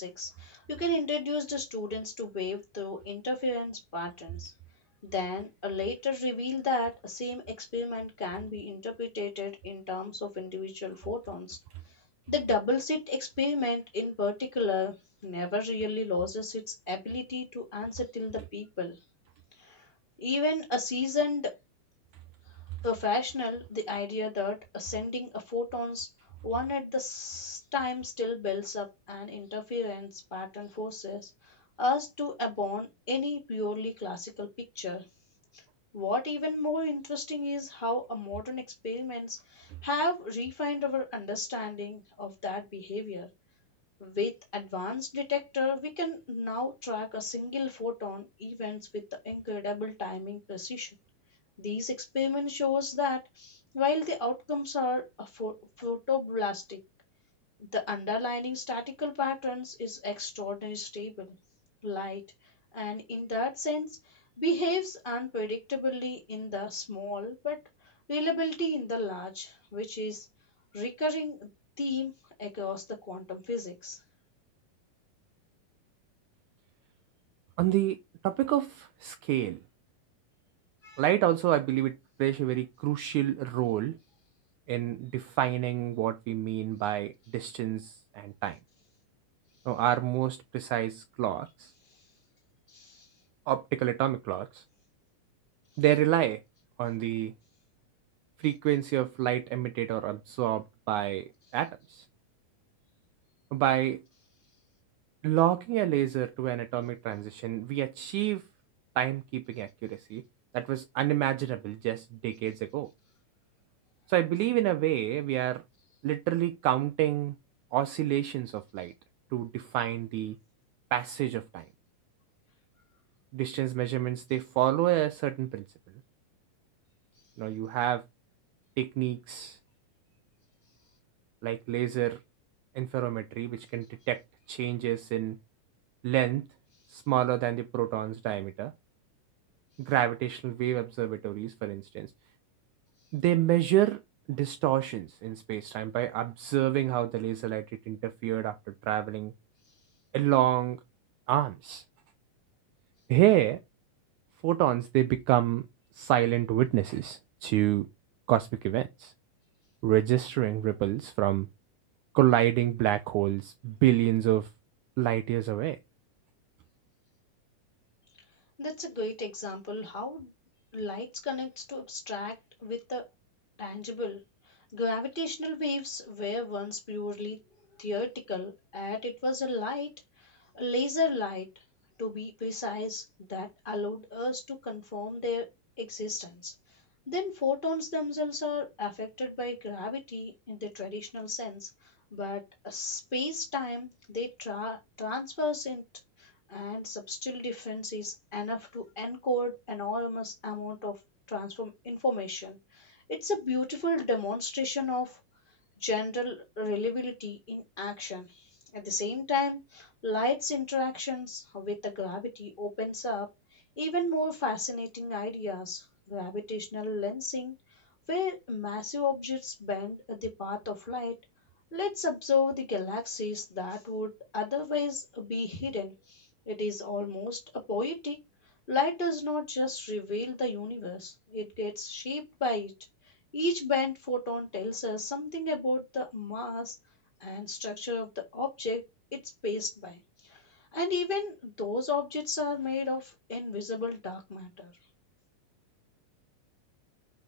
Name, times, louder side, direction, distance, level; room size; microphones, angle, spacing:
voice 1, 0.0-4.5 5.0-11.6 12.3-14.9 15.2-19.0 19.5-19.9 20.2-21.5 22.8-26.1 26.4-34.5 34.7-35.0 35.5-35.6 35.9-43.3 44.0-50.9 51.6-56.8 57.7-61.3 61.8-62.2 62.7-67.6 68.1-70.2 70.7-71.5 71.8-72.1 72.4-74.0 80.8-81.0 92.7-93.1 168.6-170.3 170.7-173.0 173.6-174.2 174.5-177.4 177.8-179.9 180.2-181.5 182.0-183.0 183.3-185.4 185.8-186.5 187.1-191.7 192.1-195.8 196.2-201.0 201.3-205.2 205.8-217.8 218.1-221.1 221.7-227.4 227.7-228.2 228.7-232.7 233.3-236.7 237.2-238.8 239.1-244.7, left 3 dB, 25° left, 1.2 m, -33 dB
voice 2, 77.6-78.0 78.2-79.6 81.0-84.0 84.7-88.6 89.7-91.7 93.5-94.6 95.8-96.4 96.8-97.3 98.4-102.1 103.5-104.0 105.2-108.4 109.0-110.2 110.5-112.9 114.1-115.6 116.0-117.4 117.7-118.9 119.3-120.4 120.9-121.7 123.3-125.7 127.4-128.0 128.8-129.6 131.4-132.2 132.8-134.2 134.5-135.4 136.0-136.5 136.9-138.7 139.8-142.1 143.1-144.0 144.3-149.3 150.1-150.8 151.3-151.8 153.1-153.6 154.4-155.6 155.9-157.9 158.3-159.1 159.8-161.5 162.1-164.5 165.0-165.8, right 14 dB, 75° right, 1.9 m, -28 dB
10.5 x 4.0 x 4.8 m
omnidirectional pair, 3.9 m